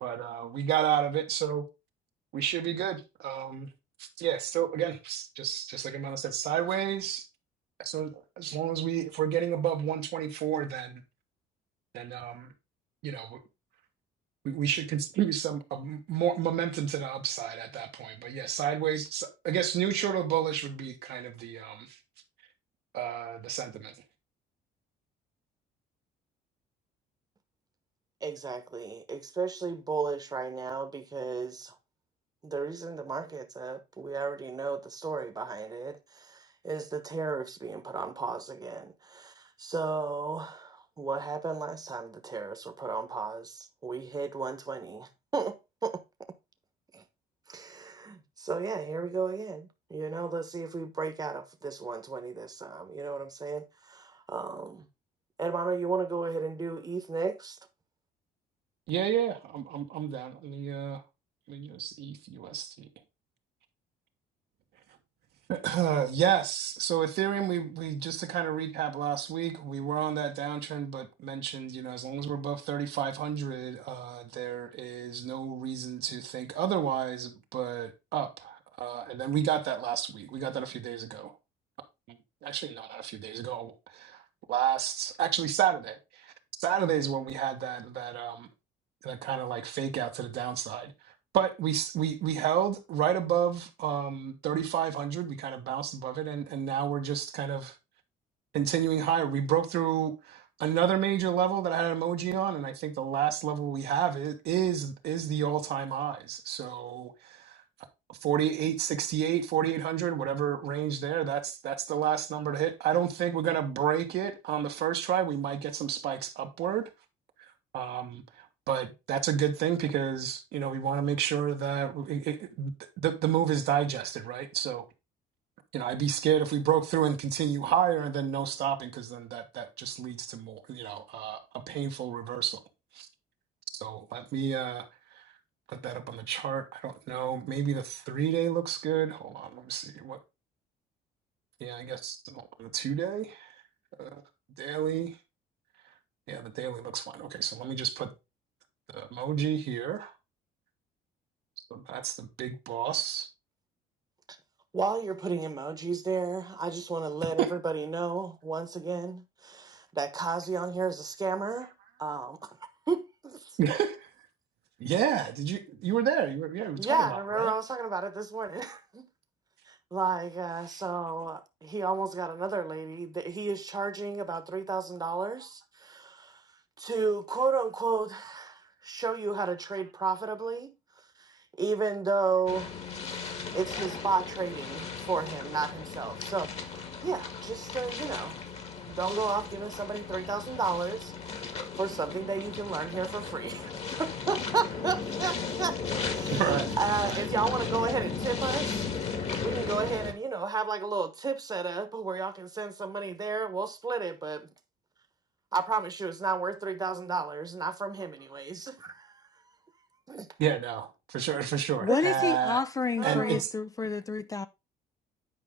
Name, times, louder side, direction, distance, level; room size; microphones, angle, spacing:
voice 1, 0.0-1.6 2.3-3.7 4.0-7.3 7.8-11.0 11.9-12.5 13.0-13.4 14.4-22.0 22.9-23.9 58.9-61.0 61.5-62.9 65.5-81.3 82.1-82.2 82.4-84.2 84.5-86.3 86.6-88.5 89.0-90.9 91.3-97.7 98.5-107.6 108.1-116.9 117.7-122.7 123.0-124.9 125.7-132.6 132.9-133.1 133.7-134.9 135.1-135.2 135.7-140.2 141.6-143.5 144.0-144.1 144.6-145.2 146.3-148.1 148.9-150.1 151.7-153.3 157.4-157.5 163.6-164.1 164.8-167.5 170.6-170.8 178.2-178.3 196.3-197.3 210.4-212.6 213.0-213.5, right 10 dB, 75° right, 1.6 m, -30 dB
voice 2, 28.2-31.7 32.4-45.6 45.8-46.0 46.9-47.0 47.5-54.9 55.4-57.6 154.7-161.7 162.0-162.5 162.9-163.5 166.8-169.1 169.7-176.4 176.8-180.7 181.2-182.7 183.5-186.5 187.0-188.4 188.9-193.7 194.0-195.8 196.1-204.5 205.5-209.2 210.1-210.3 211.9-212.0 213.0-213.4, right 4 dB, 20° right, 1.2 m, -33 dB
sound 1, 182.5-200.1, left 5 dB, 40° left, 1.6 m, -36 dB
voice 3, 211.8-214.5, left 4 dB, 20° left, 0.5 m, -29 dB
9.6 x 4.9 x 3.7 m
cardioid pair, 110°, 17 cm